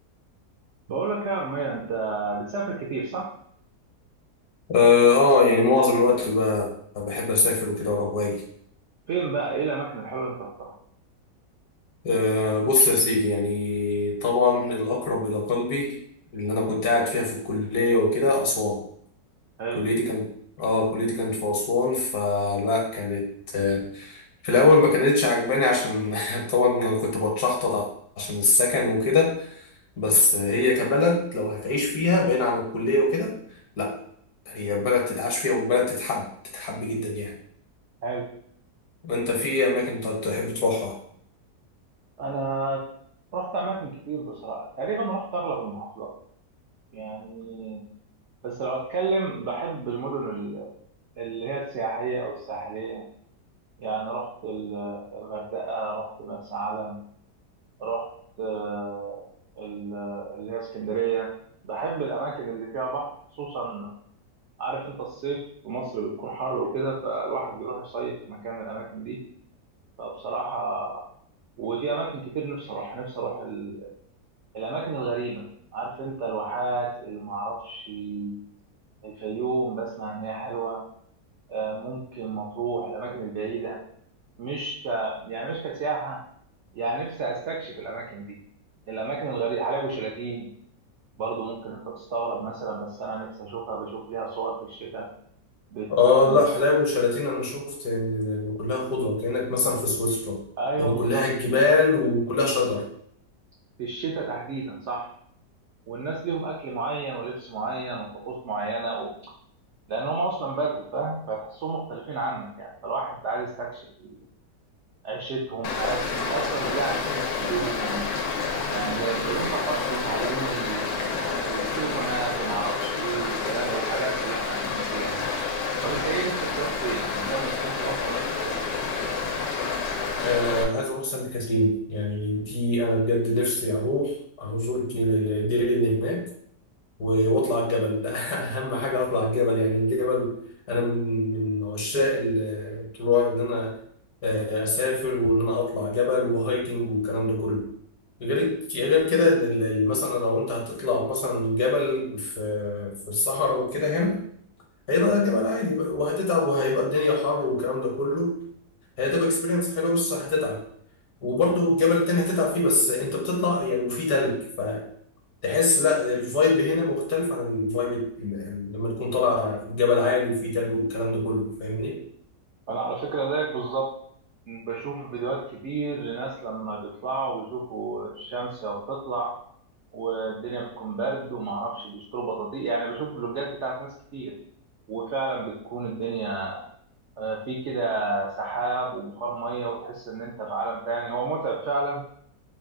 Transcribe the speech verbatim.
بقول لك يا أرمية، أنت بتسافر كتير صح؟ اه آه، يعني معظم الوقت ما بحب اسافر وكده واروح واجي. فين بقى؟ إيه الأماكن الحلوة اللي أنت رحتها؟ آه بص يا سيدي، يعني طبعا الاقرب الى قلبي اللي انا كنت قاعد فيها في الكليه وكده اسوان. حلو. كليتي كانت اه كليتي كانت في اسوان، فلا كانت آه في الاول ما كانتش عجباني عشان طبعا انا كنت بتشحطط عشان السكن وكده. بس هي كبلد لو هتعيش فيها بعيد عن الكليه وكده، لا هي بلد تتعاش فيها وبلد تتحب تتحب جدا يعني. حلو. وانت في اماكن طب تحب تروحها؟ أنا رحت أماكن كتير بصراحة، تقريبا رحت أغلب المحافظات يعني. بس لو أتكلم بحب المدن ال- اللي هي السياحية أو الساحلية. يعني رحت ال- الغردقة، رحت مرسى علم، رحت آه، ال- اللي هي اسكندرية. بحب الأماكن اللي فيها بحر خصوصا. عارف انت الصيف في مصر بيكون حر وكده، فالواحد بيروح يصيف في مكان من الاماكن دي. فبصراحه ودي اماكن كتير نفسي اروح نفسي اروح ال... الاماكن الغريبه. عارف انت الواحات اللي ما اعرفش. الفيوم بسمع ان هي حلوه. آه، ممكن مطروح، الاماكن البعيده. مش ك... يعني مش كسياحه. يعني نفسي استكشف الاماكن دي. الاماكن الغريبه حلاوي وشلاتين. برضه ممكن انت تستغرب مثلا، بس انا نفسي اشوفها، بشوف ليها صور في الشتاء. اه لا، بتكون. حلاوة وشلاتين انا شفت ان كلها خضرة كأنك مثلا في سويسرا. ايوه يعني كلها بالظبط. جبال وكلها شجر. في الشتاء تحديدا صح. والناس ليهم اكل معين ولبس معين وطقوس معينه و... لان هم اصلا بدو فاهم، فتحسهم مختلفين عنك يعني، فالواحد عايز يستكشف عيشتهم حياتهم. انت اصلا ازاي عايشين في بيوتهم؟ يعني زي زي ثقافه المصريين ال- التليفونات وما اعرفش ايه والكلام والحاجات اللي احنا عايشين فيها. طب انت ايه نفسك تروح فين؟ يعني ناوي تروح اصلا نفسك تروح فين؟ آه عايز اروح سانت كاترين، يعني دي انا بجد نفسي اروح ازور الدير اللي هناك و- واطلع الجبل. اهم حاجه اطلع الجبل، يعني دي جبل. انا من من عشاق الطلوع، ان انا آه، اسافر وان انا اطلع جبل وهايكنج والكلام ده كله. غير غير كده ال- ال- مثلا لو انت هتطلع مثلا جبل في في الصحراء وكده هنا، هيبقى جبل عادي بقى، وهتتعب وهيبقى الدنيا حر والكلام ده كله. هي هتبقى اكسبيرينس حلوه بس هتتعب. وبرضه الجبل التاني هتتعب فيه، بس انت بتطلع يعني وفيه تلج، فتحس لا الفايب هنا مختلف عن الفايب لما تكون طالع جبل عالي وفيه تلج والكلام ده كله، فاهمني؟ انا على فكره زيك بالظبط. بشوف فيديوهات كتير لناس لما بيطلعوا ويشوفوا الشمس او تطلع والدنيا بتكون برد وما اعرفش بيشتروا بطاطيق. يعني بشوف فلوجات بتاعت ناس كتير وفعلا بتكون الدنيا آه، في كده سحاب وبخار ميه، وتحس ان انت في عالم تاني. هو متعب فعلا.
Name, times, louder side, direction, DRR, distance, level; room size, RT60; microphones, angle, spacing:
voice 1, 0.9-3.3 9.1-10.7 19.6-19.9 38.0-38.3 42.2-42.9 43.3-46.1 46.9-47.8 48.4-50.7 51.2-53.0 53.8-57.0 57.8-58.1 58.4-59.3 59.6-61.3 61.6-63.9 64.6-69.2 70.0-71.0 71.6-73.9 74.5-75.5 75.7-78.3 79.0-80.8 81.5-83.8 84.4-86.2 86.7-88.4 88.9-90.5 91.2-95.1 95.7-96.5 100.6-101.3 103.8-105.1 105.9-109.3 109.9-114.2 115.0-118.1 118.7-125.3 125.8-128.7 172.7-173.9 174.5-179.4 179.9-184.4 184.9-186.6 187.2-192.0, right 4 dB, 75° right, -1 dB, 0.6 m, -31 dB
voice 2, 4.7-6.7 6.9-8.4 12.0-16.0 16.3-18.8 19.8-20.3 20.6-27.8 28.2-29.7 30.0-33.4 33.8-34.0 34.5-36.3 36.5-37.3 39.0-41.0 95.9-100.4 100.8-102.8 130.2-136.2 137.0-140.3 140.7-143.7 144.2-147.7 148.2-154.2 154.9-158.4 159.0-160.6 161.2-164.8 165.4-172.0, left 3 dB, 65° left, 0 dB, 1.3 m, -23 dB
Stream, 115.6-130.6, left 5 dB, 85° left, 1.3 m, -29 dB
4.1 x 2.2 x 3.6 m, 0.64 s
omnidirectional pair, 1.8 m